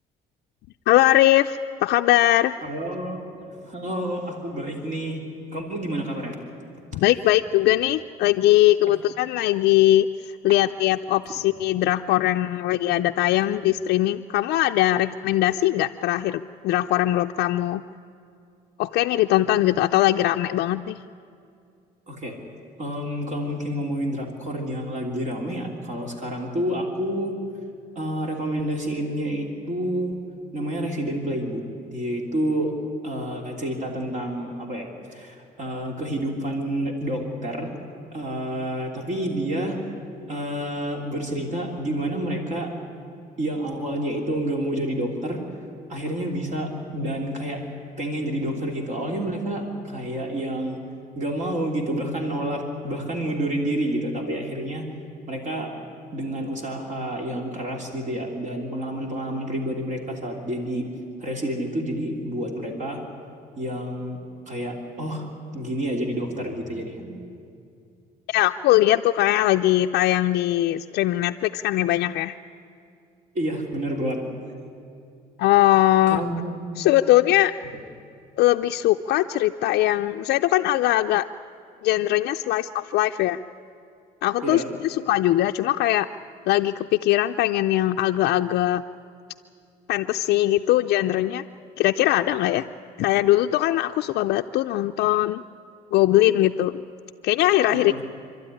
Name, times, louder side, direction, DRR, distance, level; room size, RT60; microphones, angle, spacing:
voice 1, 0.9-2.6 6.9-10.1 10.4-17.8 18.8-21.0 68.3-72.3 75.4-76.2 76.8-77.5 78.4-81.3 81.8-83.4 84.2-86.1 86.5-88.8 89.9-91.4 91.8-92.7 93.0-95.4 95.9-96.8 97.2-98.0, left 15 dB, 75° left, 4 dB, 0.5 m, -21 dB
voice 2, 2.6-5.2 5.5-6.4 22.1-22.3 22.8-27.3 27.9-30.2 30.5-31.6 31.9-32.7 33.0-37.7 38.1-39.8 40.3-42.7 43.4-45.4 45.9-47.6 48.0-50.8 51.1-54.8 55.3-55.7 56.1-60.8 61.2-63.0 63.6-64.2 64.5-67.2 73.3-74.2 76.1-76.5 77.6-77.8 84.4-84.6 97.7-98.0, right 1 dB, 45° right, 2 dB, 3.2 m, -29 dB
26.5 x 12.5 x 9.9 m, 2.4 s
cardioid pair, 110°, 17 cm